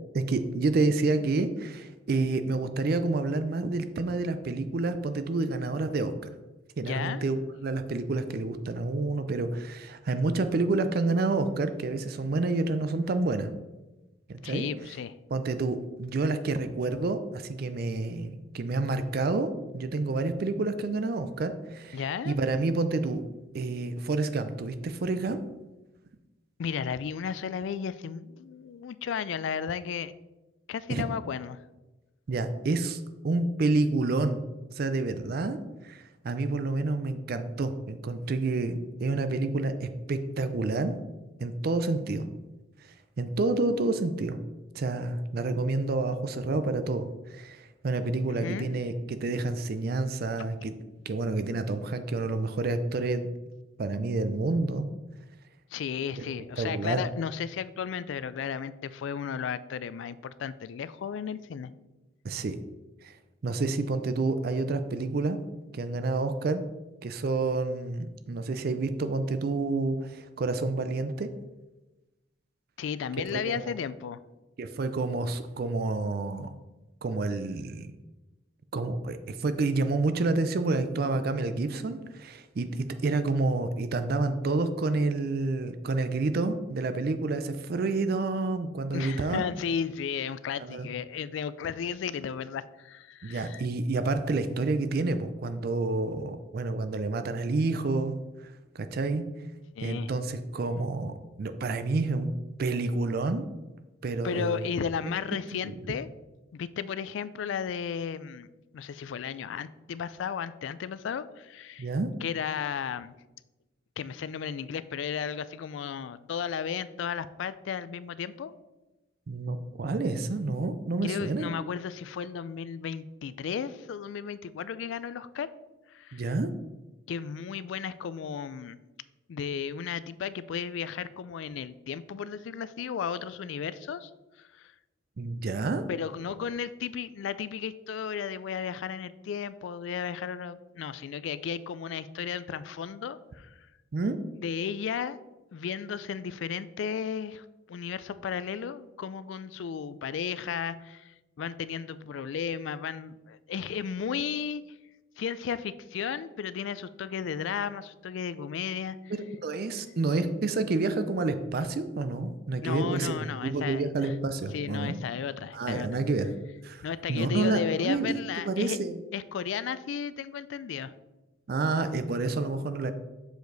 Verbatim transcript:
Es que yo te decía que eh, me gustaría como hablar más del tema de las películas, ponte tú, de ganadoras de Oscar. Generalmente ¿Ya? uno habla de las películas que le gustan a uno, pero hay muchas películas que han ganado Oscar que a veces son buenas y otras no son tan buenas. ¿Cachai? Sí, sí. Ponte tú, yo las que recuerdo, así que me, que me han marcado, yo tengo varias películas que han ganado Oscar, y ¿Ya? para mí, ponte tú, eh, Forrest Gump, ¿tuviste Forrest Gump? Mira, la vi una sola vez y hace muchos años, la verdad que casi no me acuerdo. Ya, es un peliculón, o sea, de verdad, a mí por lo menos me encantó, encontré que es una película espectacular en todo sentido, en todo, todo, todo sentido, o sea, la recomiendo a ojos cerrados para todo. Es una película que ¿Mm? tiene, que te deja enseñanza, que, que bueno, que tiene a Tom Hanks, que es uno de los mejores actores para mí del mundo, Sí, sí, o sea, espectacular. clara, no sé si actualmente, pero claramente fue uno de los actores más importantes lejos en el cine. Sí. No sé si ponte tú, hay otras películas que han ganado Oscar que son, no sé si has visto, ponte tú, Corazón Valiente, Sí, que también la fue vi hace como, tiempo. que fue como, su- como, como el, como, eh, fue que llamó mucho la atención porque actuaba Camel Gibson y, y t- era como, y andaban todos con el, con el grito de la película, ese Freedom, cuando gritaban. Sí, sí, es un clásico, es es un clásico ese grito, ¿verdad? Ya, y, y aparte la historia que tiene, pues, cuando, bueno, cuando le matan al hijo, ¿cachai? Sí. Entonces, como, no, para mí es un peliculón, Pero, pero y de las más recientes, ¿viste, por ejemplo, la de, mm, no sé si fue el año antepasado, ante antepasado, ¿ya? que era, que me sé el nombre en inglés, pero era algo así como toda la vez en todas las partes al mismo tiempo? No, ¿cuál es esa? No, no me Creo, no suena. me acuerdo si fue el dos mil veintitrés o dos mil veinticuatro que ganó el Oscar, ¿Ya? que es muy buena, es como mm, de una tipa que puede viajar como en el tiempo, por decirlo así, o a otros universos, ¿Ya? pero no con el típi- la típica historia de voy a viajar en el tiempo, voy a viajar a otro- No, sino que aquí hay como una historia de un trasfondo ¿Mm? de ella viéndose en diferentes universos paralelos, como con su pareja van teniendo problemas, van... Es, es muy ciencia ficción, pero tiene sus toques de drama, sus toques de comedia. Pero ¿no es, no es esa que viaja como al espacio o no? Nada que ver, No, o ese es no, un no, tipo que esa... viaja al espacio, Sí, ¿o no, esa es no? otra, esa Ah, es ya, nada otra. que ver. No, esta que yo No, te no digo, la, no la deberías he visto, verla. Es, parece. es coreana, sí, tengo entendido. Ah, eh, por eso a lo mejor no la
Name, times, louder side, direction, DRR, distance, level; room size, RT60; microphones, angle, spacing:
voice 1, 0.1-6.1 6.8-13.5 14.3-14.7 15.3-23.2 23.5-25.4 30.9-31.1 32.3-34.4 34.7-35.6 35.8-41.0 41.4-42.3 43.2-44.4 44.7-50.8 51.1-53.3 53.8-54.9 56.2-56.3 56.6-57.0 62.2-62.6 63.0-63.2 63.4-65.4 65.7-66.6 67.0-71.3 73.3-73.7 74.6-76.5 77.0-77.9 78.7-89.4 90.6-90.9 93.2-98.1 98.4-99.2 99.8-102.3 102.6-103.5 104.0-104.7 105.6-105.7 111.8-112.1 119.3-121.5 126.1-126.5 135.2-135.8 143.9-144.2 159.1-165.0 165.5-166.3 166.6-166.8 167.1-169.0 171.5-172.9, right 3 dB, 50° right, 10 dB, 0.4 m, -29 dB
voice 2, 6.9-7.2 14.4-15.1 21.9-22.4 26.6-30.1 30.7-31.6 48.3-48.8 50.4-50.5 55.7-61.7 72.8-74.2 88.9-93.6 99.8-100.1 104.2-106.1 106.5-108.5 108.7-111.9 112.2-113.1 114.0-118.5 121.0-125.5 125.9-126.3 127.1-128.8 129.3-134.1 134.5-134.7 135.9-143.5 144.4-145.2 145.5-154.6 155.2-159.0 162.6-164.1 164.5-166.0 166.8-168.8 169.1-170.9, left 7 dB, 75° left, 16 dB, 0.3 m, -34 dB
6.6 x 5.0 x 3.9 m, 1.1 s
head